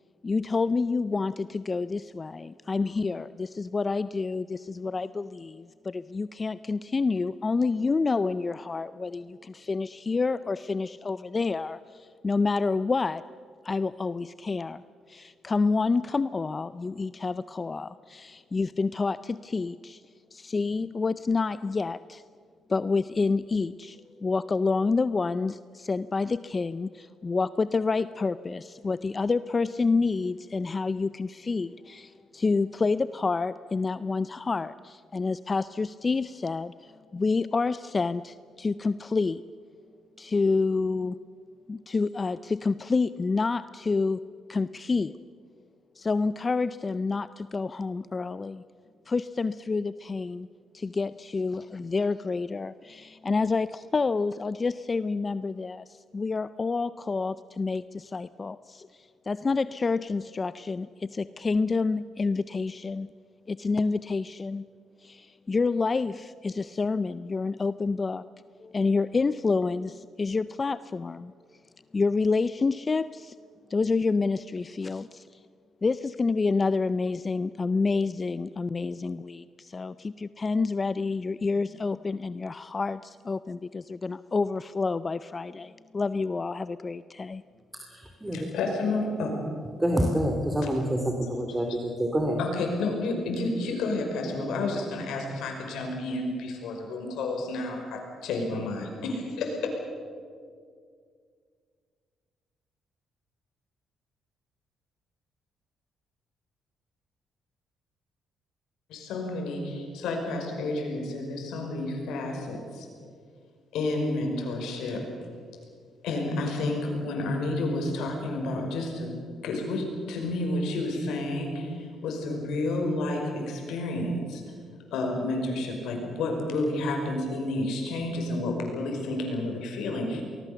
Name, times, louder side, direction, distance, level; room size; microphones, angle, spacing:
voice 1, 0.2-13.2 13.6-14.8 15.1-20.0 20.3-22.2 22.7-39.4 40.2-41.2 41.7-45.2 46.0-48.6 49.1-50.5 50.7-63.1 63.5-64.7 65.0-68.2 68.6-71.3 71.9-73.4 73.7-75.4 75.8-87.4, left 4 dB, 30° left, 0.5 m, -28 dB
voice 2, 87.7-88.5 89.8-92.4, equal, 10° right, 2.7 m, -27 dB
voice 3, 88.3-89.3 92.4-99.6 108.9-112.9 113.7-115.0 116.0-124.4 124.9-130.2, left 2 dB, 85° left, 5.4 m, -30 dB
24.0 x 20.5 x 7.0 m
cardioid pair, 90°, 0 cm